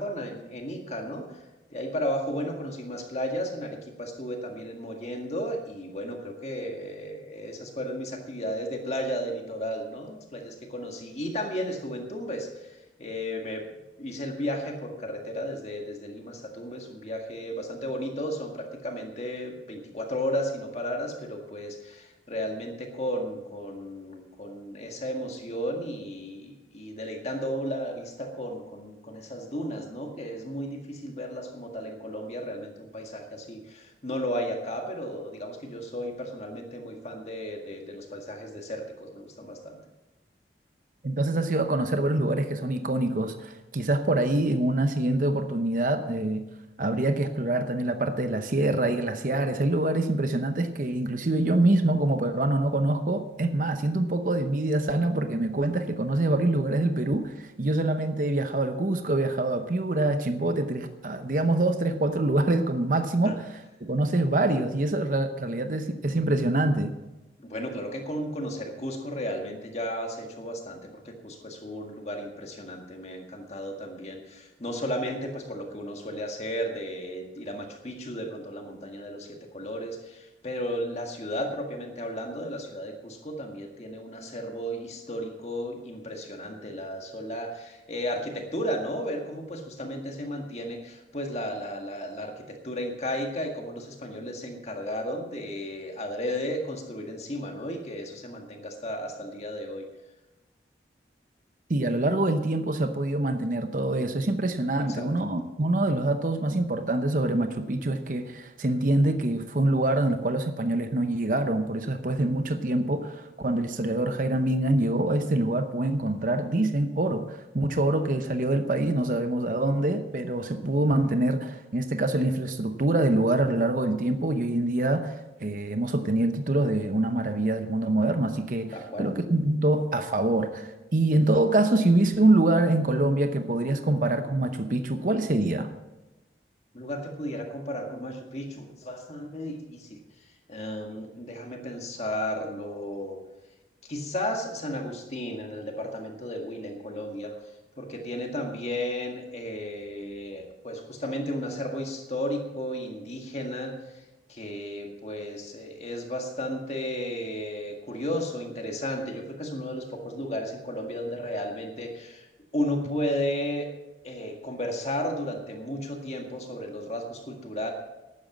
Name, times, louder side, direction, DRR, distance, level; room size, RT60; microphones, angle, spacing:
voice 1, 0.0-1.4 1.7-13.6 14.0-39.8 63.2-63.3 67.4-70.8 71.0-99.9 104.9-105.1 128.7-129.1 133.7-134.1 136.7-143.2 143.8-147.4 147.8-154.0 154.3-163.7 164.0-167.7, equal, 35° left, 2 dB, 1.8 m, -34 dB
voice 2, 41.0-46.4 46.8-63.4 63.8-66.9 101.7-135.7, right 2 dB, 50° right, 8 dB, 0.8 m, -25 dB
12.0 x 9.2 x 7.3 m, 1.0 s
head